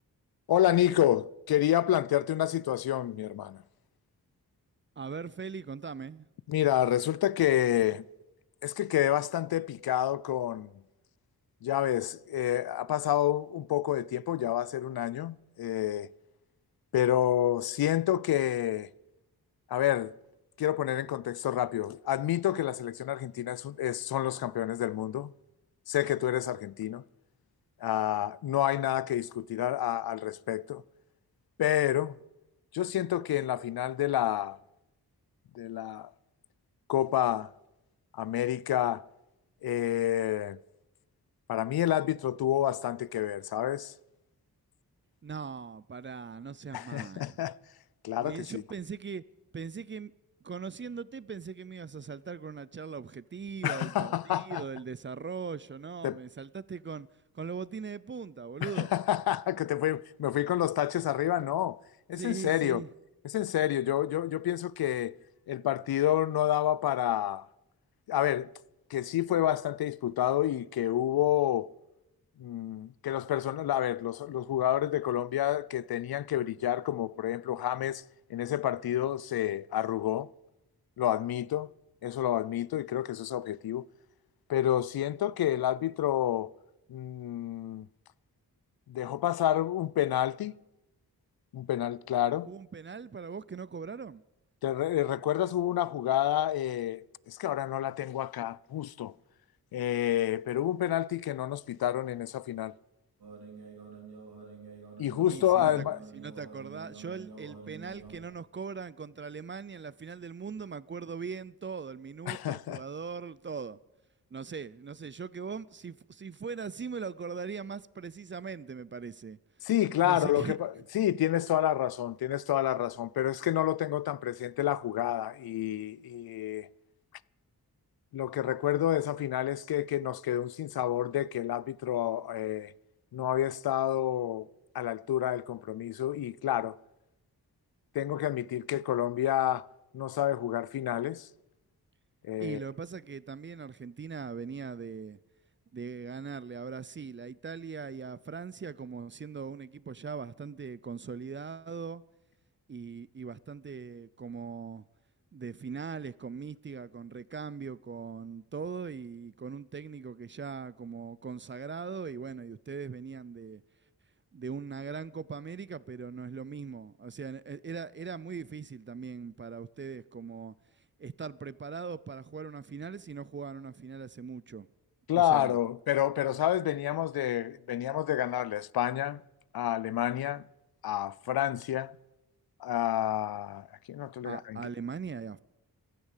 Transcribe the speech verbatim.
Hola Nico, quería plantearte una situación, mi hermano. A ver, Feli, contame. Mira, resulta que es que quedé bastante picado con, ya ves, eh, ha pasado un poco de tiempo, ya va a ser un año, eh, pero siento que, a ver, quiero poner en contexto rápido. Admito que la selección argentina es un- es- son los campeones del mundo. Sé que tú eres argentino. Ah, no hay nada que discutir a- a- al respecto. Pero yo siento que en la final de la, de la Copa América, eh, para mí el árbitro tuvo bastante que ver, ¿sabes? No, pará, no seas malo. Claro que Me- yo sí. pensé que, pensé que, conociéndote, pensé que me ibas a saltar con una charla objetiva del partido, del desarrollo, no, me Te- saltaste con, con los botines de punta, boludo. que te fui- me fui con los taches arriba, no, es en Sí, serio, sí. es en serio. Yo, yo, yo pienso que el partido no daba para, a ver, que sí fue bastante disputado y que hubo, mm, que los personas, a ver, los, los jugadores de Colombia que tenían que brillar, como por ejemplo James, en ese partido se arrugó, lo admito, eso lo admito y creo que eso es objetivo, pero siento que el árbitro... mm, dejó pasar un penalti, un penal ¿Hubo claro. un penal para vos que no cobraron? ¿Te re- recuerdas? Hubo una jugada, eh, es que ahora no la tengo acá, justo, eh, pero hubo un penalti que no nos pitaron en esa final. Y Y justo si no te, al... ac- si no te acordás, yo el, el penal que no nos cobran contra Alemania en la final del mundo, me acuerdo bien todo, el minuto, el jugador, todo. No sé, no sé, yo que vos, si, fu- si fuera así me lo acordaría más precisamente, me parece. Sí, No claro, sé lo que qué. pa- sí, tienes toda la razón, tienes toda la razón, pero es que no lo tengo tan presente la jugada y, y lo que recuerdo de esa final es que, que nos quedó un sinsabor de que el árbitro eh, no había estado a la altura del compromiso y claro, tengo que admitir que Colombia no sabe jugar finales. Y lo que Eh, pasa es que también Argentina venía de, de ganarle a Brasil, a Italia y a Francia como siendo un equipo ya bastante consolidado y, y bastante como de finales, con mística, con recambio, con todo y con un técnico que ya como consagrado y bueno, y ustedes venían de, de una gran Copa América, pero no es lo mismo. O sea, e, era, era muy difícil también para ustedes como estar preparados para jugar una final si no jugaban una final hace mucho. O sea, claro, pero, pero sabes, veníamos de, veníamos de ganarle a España, a Alemania, a Francia, a... ¿a quién otro le- a, a a Ingl- Alemania y a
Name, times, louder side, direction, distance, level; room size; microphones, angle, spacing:
voice 1, 0.5-3.6 6.5-8.0 8.6-10.7 11.6-16.1 16.9-18.9 19.7-20.1 20.6-25.3 25.9-27.0 27.8-30.8 31.6-32.1 32.7-34.6 35.5-36.1 36.9-37.5 38.2-39.0 39.6-40.6 41.5-43.9 46.7-47.6 48.0-48.6 53.6-54.6 56.0-56.2 58.6-61.8 62.1-62.8 63.2-65.2 65.5-67.5 68.1-68.5 68.9-71.7 72.4-78.0 78.3-80.3 81.0-81.7 82.0-83.9 84.5-86.5 86.9-87.9 88.9-90.5 91.5-92.5 94.6-99.1 99.7-102.7 105.0-106.0 112.3-112.8 119.6-126.7 128.1-132.7 133.1-134.5 134.7-136.8 137.9-139.7 139.9-141.3 142.2-142.6 175.1-179.2 179.5-180.4 180.8-182.0 182.6-184.6, left 12 dB, 70° left, 0.5 m, -29 dB
voice 2, 5.0-6.3 45.2-47.4 48.2-49.2 49.5-50.1 50.4-57.1 57.3-58.9 62.2-62.9 92.5-94.2 105.3-105.9 106.1-113.8 114.3-119.4 120.0-120.6 142.4-145.2 145.7-152.0 152.7-154.8 155.3-163.6 164.3-170.5 171.0-174.7 175.1-175.6 184.2-185.4, right 5 dB, 30° right, 0.5 m, -40 dB
sound 1, 103.2-108.2, right 5 dB, 80° right, 3.9 m, -48 dB
15.0 x 12.5 x 7.3 m
cardioid pair, 75°, 38 cm